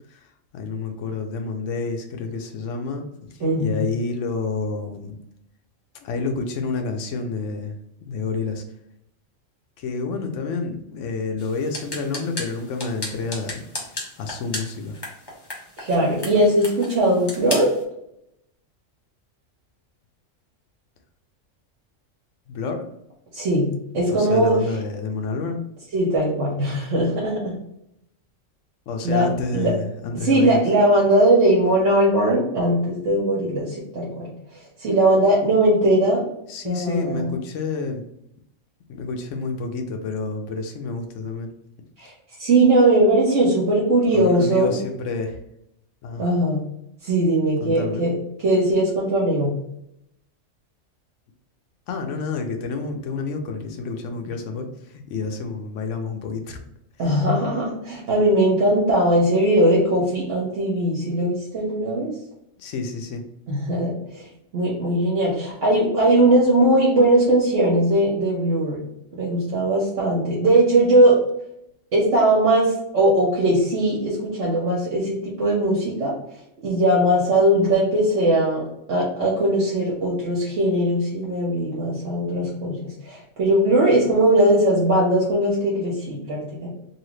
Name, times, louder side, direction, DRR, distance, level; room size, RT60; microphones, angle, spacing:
voice 1, 0.1-5.2 6.0-7.8 8.1-8.6 9.8-13.6 13.9-15.0 22.5-22.9 24.1-25.6 28.9-30.6 36.5-38.0 38.9-41.5 44.1-45.4 46.0-46.3 47.6-48.0 51.9-56.6 57.0-57.1 62.6-63.3, left 4 dB, 75° left, 5 dB, 0.9 m, -29 dB
voice 2, 3.4-3.9 15.8-17.7 23.3-24.6 25.9-27.5 29.0-29.3 29.5-29.7 30.1-34.3 34.8-36.2 36.6-37.3 42.0-42.1 42.4-44.8 46.2-46.6 47.0-48.1 48.4-49.5 57.0-62.1 63.5-64.2 64.5-68.8 69.1-71.2 71.9-76.1 76.6-82.8 83.0-86.7, right 1 dB, 70° right, -5 dB, 1.3 m, -19 dB
sound 1, 11.4-17.8, left 1 dB, 25° left, 0.7 m, -35 dB
2.9 x 2.7 x 3.1 m, 0.78 s
omnidirectional pair, 1.3 m